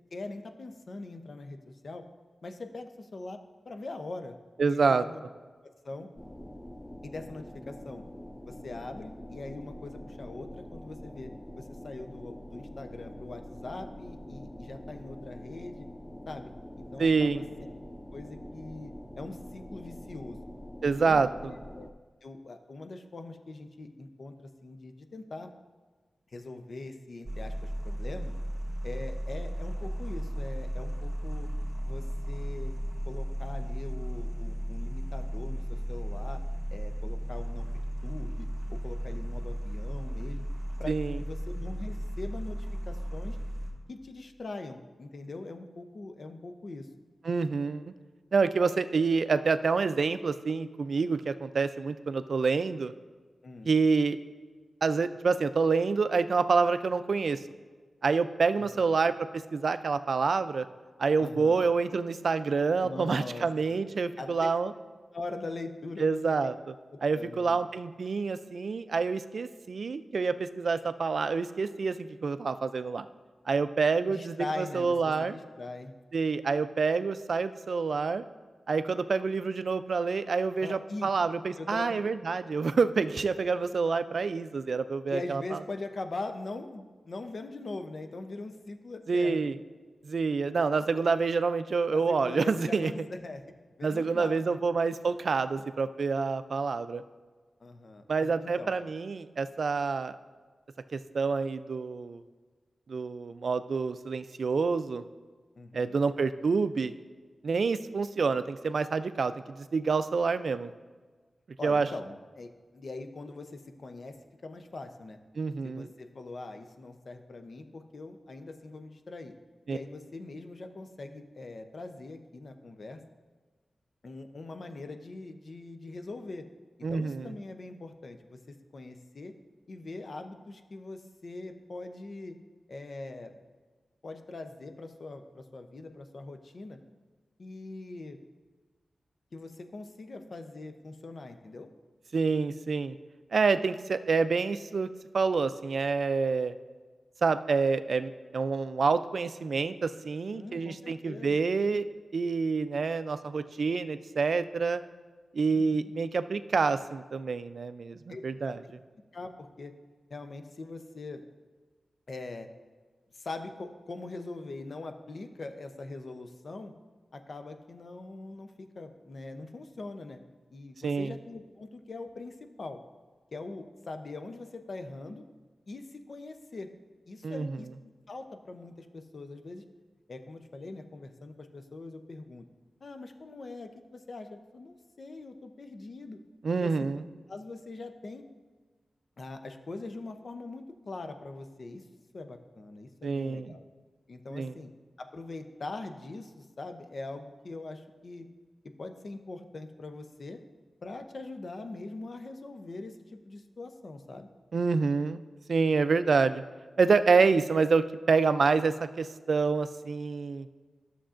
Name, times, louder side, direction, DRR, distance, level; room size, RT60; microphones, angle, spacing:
voice 1, 0.1-2.0 2.4-4.4 4.7-5.2 5.8-6.1 7.0-8.0 8.5-15.9 16.3-17.7 18.1-20.4 20.8-21.3 21.8-21.9 22.2-25.5 26.3-28.3 28.8-31.5 31.9-32.7 33.1-36.4 36.7-37.7 38.0-40.5 40.8-42.6 42.9-43.4 43.9-46.9 53.4-53.7 58.6-58.7 61.2-61.7 62.8-63.8 64.2-64.3 64.6-64.7 65.1-66.5 66.9-67.6 74.1-75.9 80.6-81.1 81.6-82.0 85.1-89.5 91.9-93.4 93.8-94.6 97.6-98.7 105.6-106.0 111.6-114.2 114.4-115.2 115.6-119.3 119.7-123.0 124.0-126.5 126.8-129.3 129.7-132.4 132.7-133.4 134.0-136.8 137.4-138.2 139.3-141.7 150.3-151.8 155.5-155.9 158.1-158.7 159.1-159.7 160.1-161.2 162.1-162.5 163.1-166.7 167.1-170.2 170.5-172.8 173.3-175.2 175.7-176.7 177.1-179.6 180.1-182.4 182.8-186.2 186.6-186.9 187.3-188.2 189.2-191.8 192.1-193.6 194.1-194.7 195.0-198.3 198.8-200.4 200.8-204.3, left 2 dB, 60° left, 6 dB, 0.6 m, -42 dB
voice 2, 4.6-5.0 17.0-17.4 20.8-21.3 40.9-41.2 47.2-47.9 48.3-52.9 53.6-54.2 54.8-57.4 58.0-59.1 59.5-60.7 61.0-64.7 66.0-66.6 67.0-73.1 73.5-75.4 76.1-78.2 78.7-85.6 89.1-89.6 90.0-92.9 93.8-97.0 98.1-100.2 100.9-102.2 102.9-105.0 105.7-106.9 107.4-110.7 111.6-111.9 115.4-115.9 119.7-119.8 126.8-127.3 142.1-143.0 143.3-144.9 145.1-146.5 147.2-151.9 152.1-154.8 155.3-158.6 170.8-171.1 177.2-177.6 186.4-187.0 193.0-193.5 194.3-194.5 204.5-205.2 205.5-206.4 206.8-210.5, right 4 dB, 70° right, 12 dB, 0.3 m, -27 dB
sound 1, 6.2-21.9, left 1 dB, 10° left, 0.4 m, -45 dB
sound 2, 27.2-43.7, equal, 10° right, 1.8 m, -35 dB
12.5 x 6.8 x 2.5 m, 1.4 s
wide cardioid pair, 90°, 0 cm